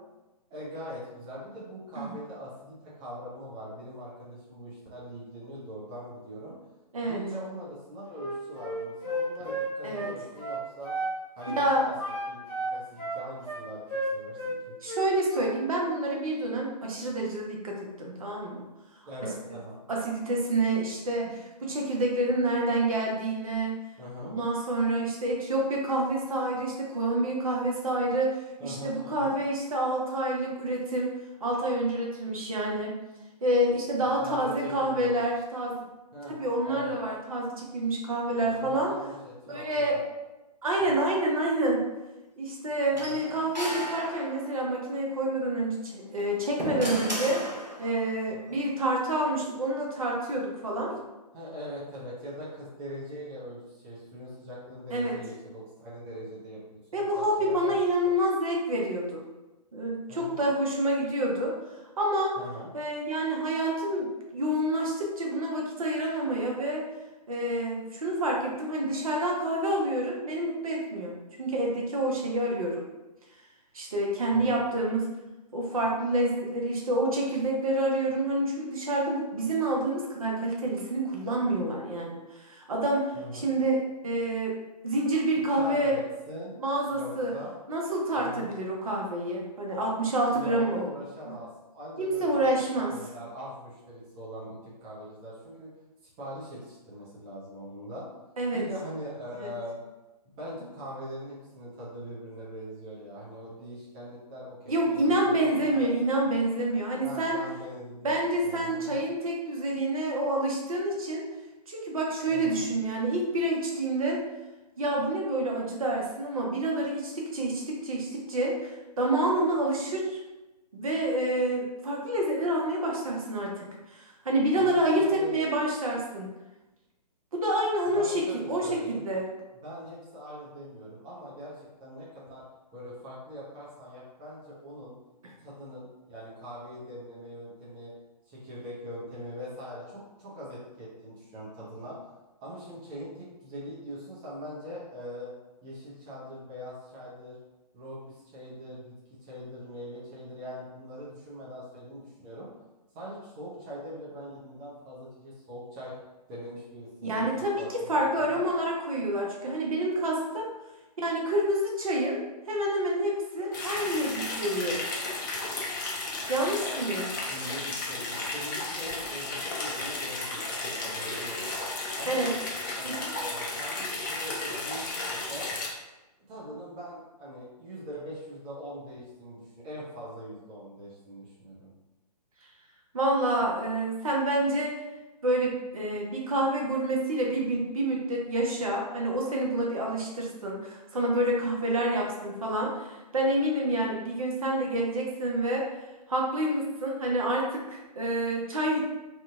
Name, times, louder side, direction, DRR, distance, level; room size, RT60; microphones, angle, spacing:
voice 1, 0.5-6.6 7.0-11.0 11.4-11.9 12.3-12.4 12.7-14.7 19.0-19.8 24.0-24.3 28.6-29.3 34.2-35.1 36.1-36.3 36.7-37.0 38.4-40.0 40.8-40.9 42.9-43.2 48.5-48.6 51.3-57.7 60.1-60.4 62.4-62.7 74.3-74.6 83.1-83.5 85.5-86.0 86.3-86.6 86.9-87.6 88.2-88.5 90.3-92.3 92.7-95.7 96.0-98.1 98.5-99.8 100.3-105.8 106.9-109.0 112.3-112.7 124.5-125.4 127.8-129.0 129.5-131.5 131.8-132.4 132.7-134.9 135.4-137.9 138.3-142.1 142.4-145.3 145.6-147.4 147.7-148.9 149.2-152.5 152.9-155.9 156.3-157.3 157.6-158.4 167.3-171.5 172.0-172.3 172.7-175.5 176.3-181.7, equal, 15° right, -7 dB, 0.6 m, -42 dB
Wind instrument woodwind instrument, 8.1-11.1 11.4-11.7 12.0-14.6 14.8-15.6, right 1 dB, 15° left, 1.1 m, -33 dB
voice 2, 11.5-11.9 14.8-18.6 19.2-19.3 19.9-23.8 24.2-31.1 31.4-33.0 33.4-35.8 36.3-38.9 39.5-40.0 40.6-41.9 42.4-47.4 47.8-50.9 54.9-55.2 56.9-59.2 59.7-61.5 62.0-62.3 62.7-66.8 67.3-72.8 73.7-75.0 75.5-83.8 84.0-84.6 84.8-85.9 86.6-87.3 87.7-90.9 92.0-92.9 98.4-98.7 99.4-99.5 104.7-107.4 108.0-111.3 111.7-114.2 114.8-120.2 120.7-123.7 123.9-126.3 127.3-129.2 157.0-160.5 161.0-164.8 166.3-167.1 172.1-172.3 172.8-173.1 182.9-184.7 185.2-195.7 196.1-198.8, right 1 dB, 55° right, -2 dB, 0.7 m, -28 dB
sound 1, 43.0-44.7 46.1-48.1, equal, 90° right, 0.7 m, -35 dB
sound 2, 163.5-175.7, left 2 dB, 30° left, 0.5 m, -34 dB
2.7 x 2.6 x 2.3 m, 1.0 s
figure-of-eight pair, 130°, 21 cm